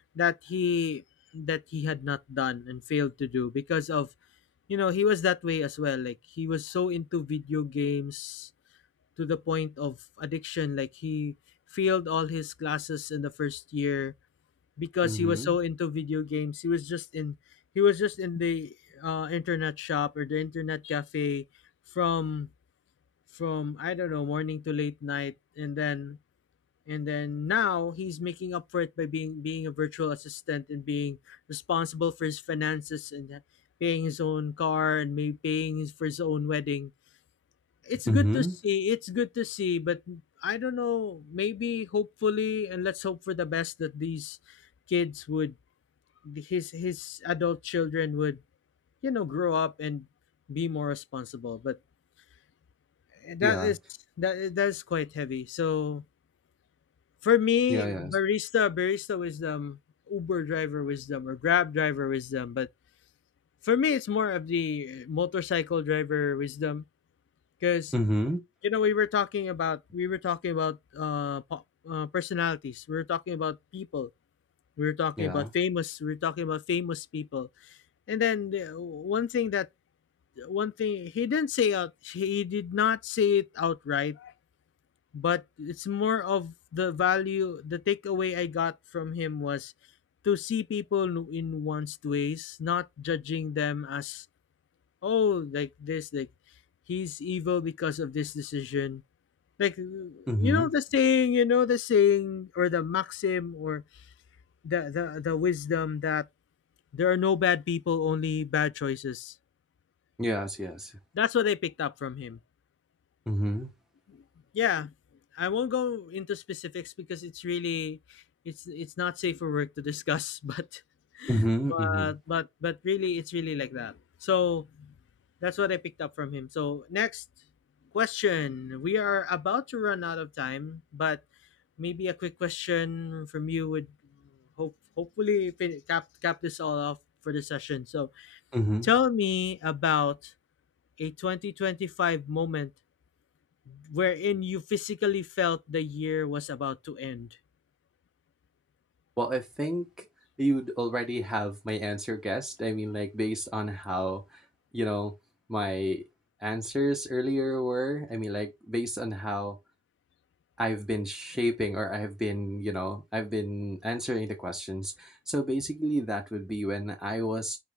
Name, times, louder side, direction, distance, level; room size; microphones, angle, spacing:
voice 1, 0.2-1.0 1.3-4.1 4.7-8.5 9.2-11.3 11.7-14.1 14.8-17.3 17.8-21.4 22.0-22.5 23.4-26.2 26.9-33.4 33.8-36.9 37.9-44.4 44.9-45.5 46.2-48.4 49.0-50.1 50.5-51.8 53.2-53.8 54.2-56.0 57.2-59.8 60.1-62.7 63.6-66.8 67.6-67.9 68.6-74.1 74.8-77.5 78.1-79.7 80.4-84.3 85.1-89.7 90.2-94.2 95.0-96.3 96.9-99.0 99.6-103.8 104.6-106.3 106.9-109.3 111.1-112.4 114.1-114.2 114.5-114.9 115.3-118.0 118.5-120.8 121.2-124.0 124.2-124.9 125.4-127.2 127.9-131.2 131.8-133.9 134.6-134.7 135.0-137.0 137.3-138.4 138.9-140.2 141.0-142.7 143.7-147.3, left 7 dB, 85° left, 0.3 m, -29 dB
voice 2, 15.0-15.5 38.1-38.5 53.4-53.7 57.7-58.1 67.9-68.4 75.2-75.5 100.3-100.7 110.2-110.9 113.3-113.7 121.3-122.1 138.5-138.9 149.2-149.9 150.4-154.4 154.7-155.1 155.5-156.0 156.4-159.5 160.6-167.6, equal, 5° right, 0.8 m, -30 dB
4.9 x 3.1 x 3.4 m
head